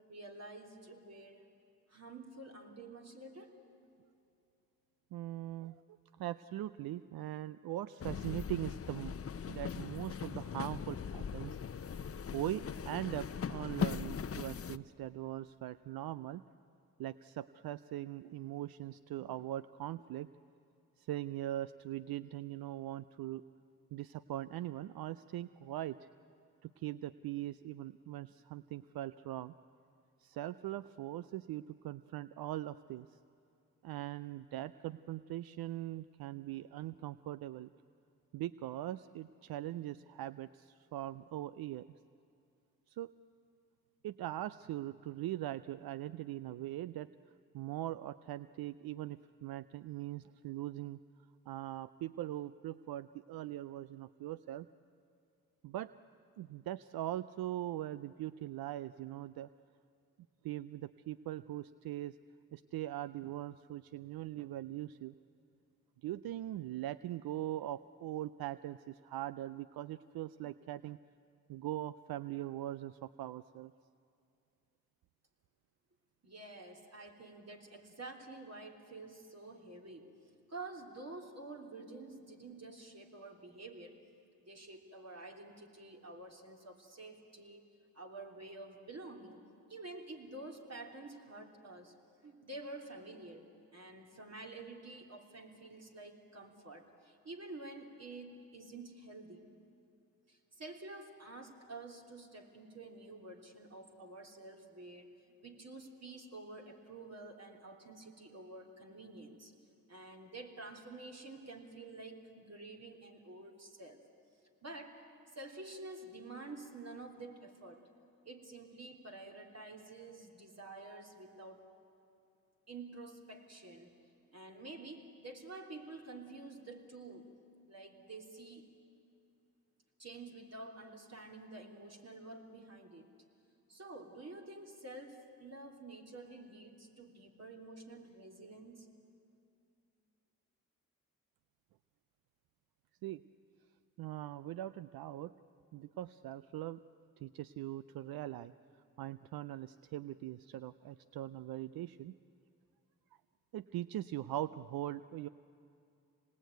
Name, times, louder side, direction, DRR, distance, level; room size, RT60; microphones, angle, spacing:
voice 1, 0.1-1.4 1.9-3.6 76.2-80.1 80.5-84.0 84.4-87.7 87.9-89.4 89.7-91.9 92.2-93.5 93.7-99.5 100.3-109.5 109.9-114.0 114.6-115.0 115.3-117.8 118.2-121.7 122.7-123.9 124.3-127.3 127.7-128.7 130.0-133.1 133.7-138.9, right 2 dB, 45° right, 1 dB, 3.5 m, -49 dB
voice 2, 5.1-5.8 6.2-9.2 9.5-11.6 12.3-16.4 17.0-20.3 21.0-23.4 23.9-26.1 26.6-29.5 30.2-33.1 33.8-37.7 38.3-41.8 42.9-43.1 44.0-47.1 47.5-51.0 51.5-54.7 55.6-55.9 56.4-59.5 60.4-62.2 62.5-65.1 66.0-71.0 71.5-73.7 143.0-143.2 144.0-145.3 145.7-146.8 147.2-148.5 149.0-152.2 153.5-155.3, right 14 dB, 80° right, 15 dB, 0.5 m, -41 dB
sound 1, 8.0-14.8, left 7 dB, 40° left, 0.7 m, -40 dB
26.5 x 19.5 x 9.2 m, 2.6 s
supercardioid pair, 45°, 36 cm